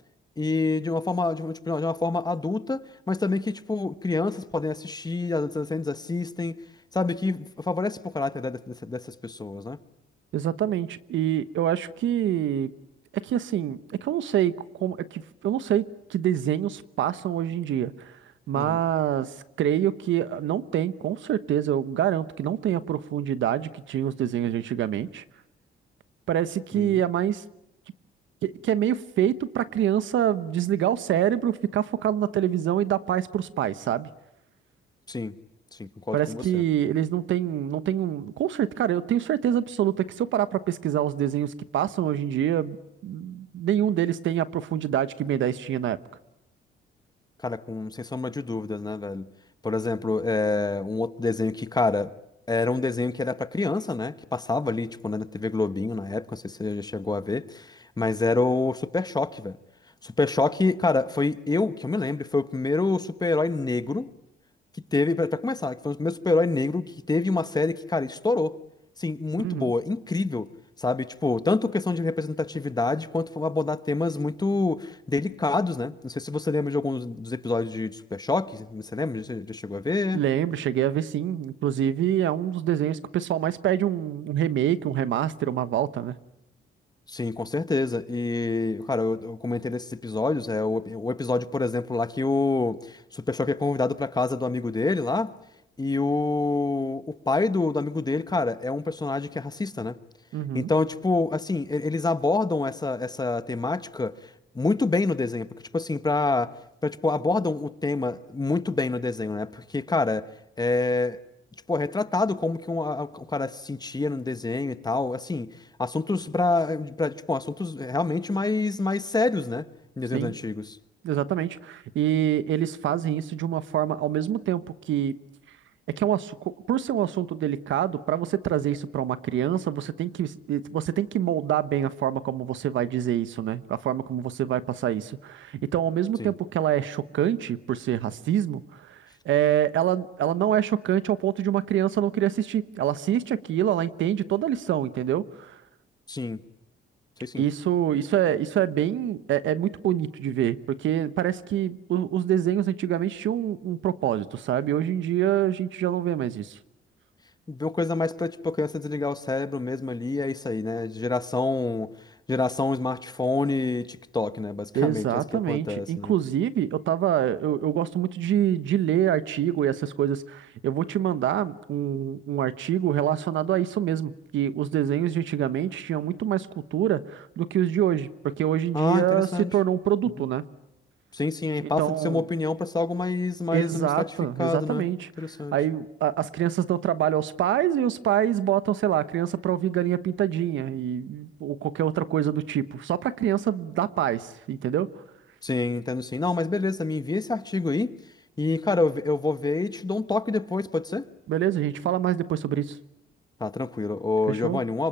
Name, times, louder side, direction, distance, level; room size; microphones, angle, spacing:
voice 1, 0.4-6.6 6.9-9.8 18.5-18.8 26.7-27.0 35.1-35.4 35.7-36.6 47.4-49.3 49.6-52.1 52.5-59.6 60.0-64.1 64.9-68.6 69.0-70.5 70.8-80.2 87.1-95.3 95.8-100.0 100.5-106.5 106.8-110.3 110.6-111.2 111.7-115.5 115.8-119.7 120.0-120.8 136.2-136.3 146.1-146.4 147.2-147.4 157.5-161.9 162.3-166.1 178.7-179.5 181.1-184.9 185.2-185.5 195.4-197.9 198.4-201.1 203.4-204.9, left 3 dB, 20° left, 1.2 m, -27 dB
voice 2, 10.3-12.7 13.2-14.5 14.8-18.1 18.5-25.2 26.3-27.4 28.4-34.1 36.1-46.0 69.4-69.7 80.1-86.2 100.3-100.7 120.1-120.3 121.0-125.2 126.0-139.0 139.2-145.6 147.4-156.6 164.7-180.4 181.8-182.2 183.5-185.1 185.5-194.9 201.3-202.8 204.3-204.6, right 11 dB, 75° right, 1.1 m, -26 dB
25.5 x 25.0 x 8.9 m
cardioid pair, 90°, 20 cm